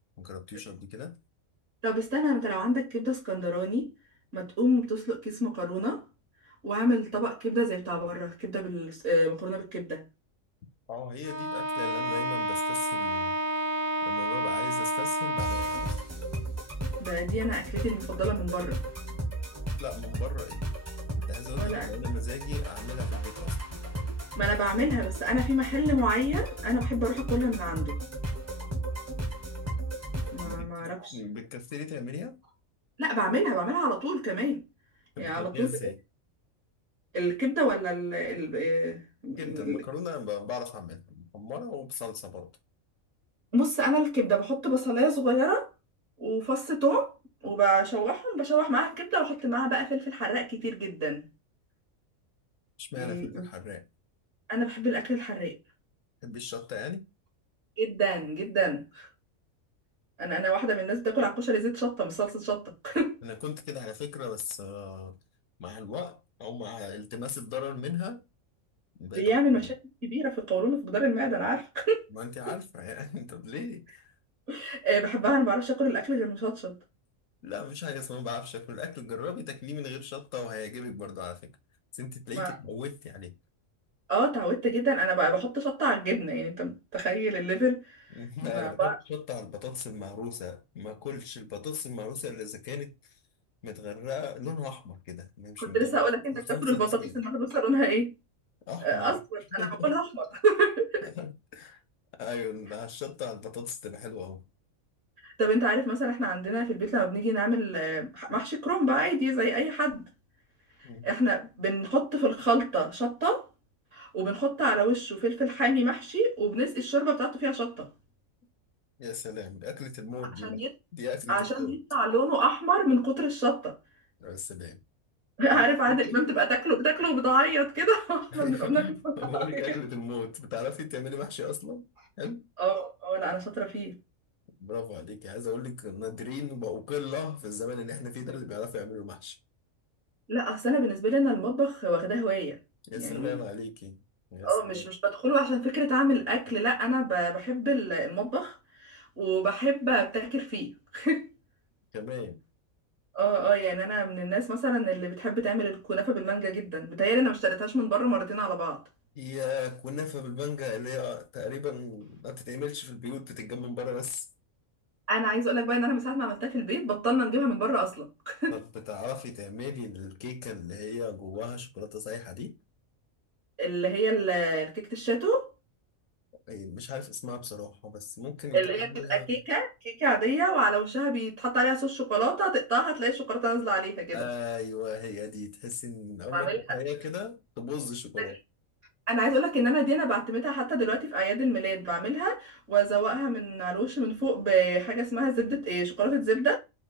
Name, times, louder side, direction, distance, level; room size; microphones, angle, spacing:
voice 1, 0.2-1.1 10.9-13.4 14.0-16.0 19.7-20.7 21.3-23.6 30.4-32.4 35.2-36.0 39.4-42.5 52.8-53.8 56.2-57.1 63.2-65.1 65.6-68.2 69.0-69.3 72.1-74.1 77.4-81.5 81.9-83.3 88.2-92.9 93.6-96.1 96.5-97.1 98.7-99.2 99.5-99.9 101.0-101.8 102.2-104.4 110.8-111.1 119.0-120.6 120.9-121.8 124.2-124.8 125.5-125.6 125.9-126.0 126.3-126.4 128.3-131.9 132.2-132.4 134.6-139.4 142.9-144.0 144.3-144.8 151.9-152.4 159.2-164.2 168.5-172.6 176.5-179.4 184.1-188.4, left 6 dB, 75° left, 1.1 m, -37 dB
voice 2, 1.8-3.9 4.3-6.0 6.6-10.0 17.0-18.8 21.6-21.9 24.3-28.0 30.3-31.2 33.0-34.6 35.2-35.7 37.1-39.8 43.5-45.7 46.2-47.1 47.4-51.2 52.9-53.4 54.5-55.6 57.8-59.1 60.2-63.2 69.1-69.7 70.0-72.0 72.5-72.6 74.5-76.8 82.3-82.6 84.1-88.0 88.4-88.9 95.6-96.3 96.6-98.1 98.8-101.1 105.2-110.1 110.8-113.5 113.9-117.9 120.4-120.7 121.3-123.8 125.4-128.8 129.3-129.8 132.6-134.0 140.3-142.6 142.9-143.4 144.4-148.5 148.8-151.3 153.1-158.8 165.1-168.6 173.6-175.5 178.5-184.2 186.3-186.6 188.2-188.3 189.1-196.5, right 1 dB, 60° right, 1.7 m, -27 dB
Bowed string instrument, 11.2-16.1, right 1 dB, 80° right, 1.3 m, -30 dB
sound 1, 15.4-30.6, right 1 dB, 15° right, 0.6 m, -34 dB
4.4 x 2.0 x 3.7 m
omnidirectional pair, 1.4 m